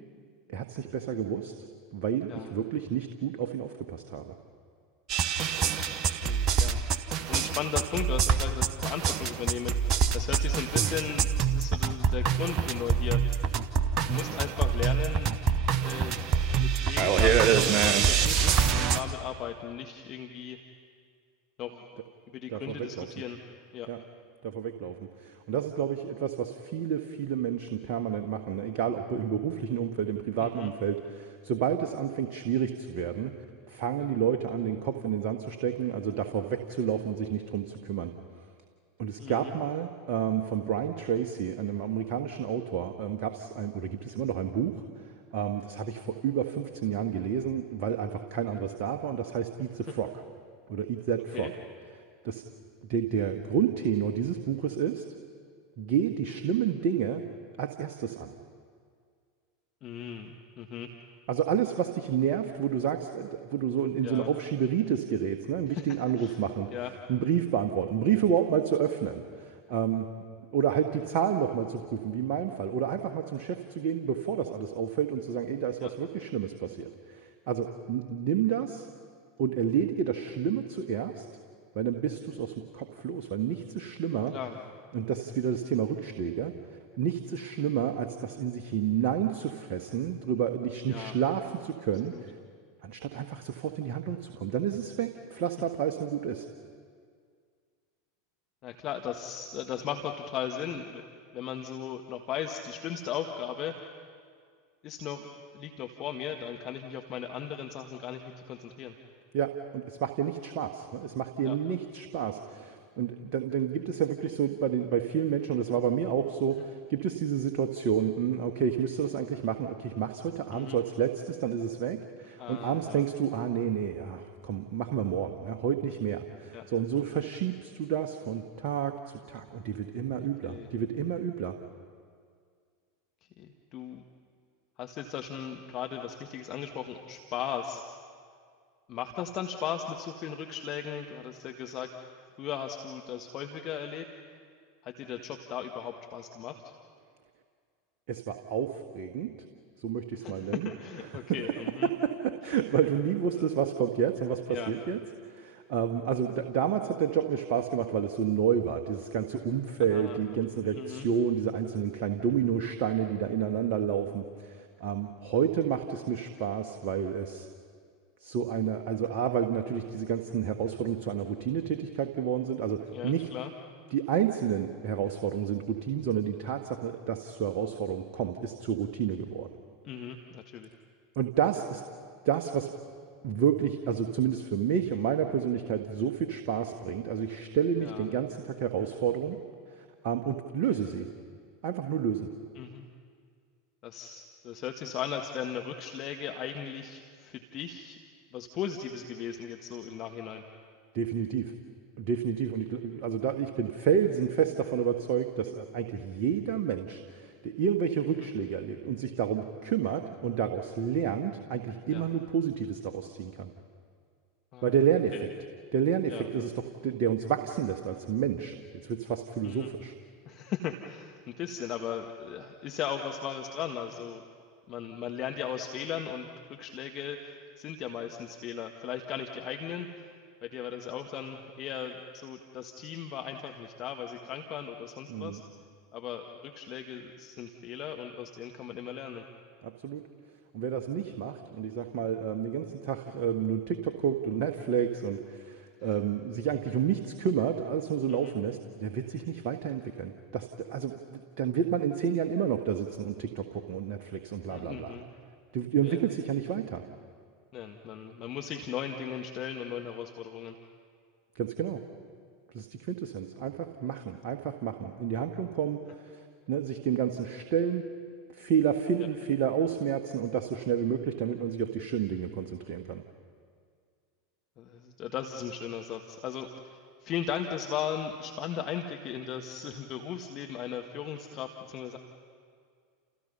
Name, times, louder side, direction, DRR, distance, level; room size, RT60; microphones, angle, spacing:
voice 1, 0.5-1.5 1.9-4.4 22.5-23.1 23.9-24.0 24.4-33.3 33.7-38.1 39.0-44.8 45.3-50.1 50.7-51.5 52.2-52.4 52.9-55.0 55.8-57.2 57.6-58.3 61.3-66.7 67.1-70.1 70.5-78.9 79.4-81.2 81.7-84.3 84.9-86.5 87.0-92.3 92.8-96.5 109.3-131.5 148.1-149.3 149.8-150.7 151.4-151.5 151.8-167.5 168.2-173.3 173.9-179.5 181.1-181.8 182.2-182.7 183.2-189.4 189.8-191.1 191.6-192.3 200.9-201.5 202.0-213.5 214.6-215.3 215.7-218.5 218.8-219.9 235.1-235.4 239.6-240.0 240.5-254.9 255.5-256.8 261.3-261.8 262.5-267.8 268.3-273.0, right 9 dB, 55° right, 5 dB, 1.5 m, -30 dB
sound 1, 5.1-19.0, right 7 dB, 40° right, 1.4 m, -26 dB
voice 2, 6.2-6.8 7.2-13.5 14.1-15.3 15.8-16.2 16.6-20.6 21.6-21.9 22.3-23.4 23.7-23.9 30.4-30.7 34.0-34.1 39.2-39.6 51.3-51.5 59.8-60.9 64.0-64.3 65.7-66.4 66.7-66.9 75.8-75.9 84.3-84.6 90.9-91.1 92.1-92.2 98.6-101.0 101.3-103.8 104.8-108.9 111.4-111.6 120.5-120.8 122.4-123.0 126.5-126.6 130.4-130.7 133.4-134.0 134.8-137.8 138.9-141.9 142.4-144.1 144.8-146.7 150.2-151.9 154.5-154.7 159.9-160.2 160.7-161.1 172.9-173.5 179.8-180.7 187.8-188.0 190.7-190.9 192.6-192.9 193.8-198.0 198.3-200.4 208.2-208.3 211.9-212.1 214.5-214.7 215.1-215.3 216.1-216.3 219.4-219.7 220.3-224.2 224.7-230.1 230.4-235.4 235.9-239.2 245.8-246.0 248.1-248.3 254.5-255.1 255.8-256.1 257.5-260.6 263.8-264.0 269.0-269.1 274.6-282.0, left 9 dB, 45° left, 3 dB, 1.8 m, -37 dB
30.0 x 29.5 x 5.6 m, 2.1 s
figure-of-eight pair, 85°, 0 cm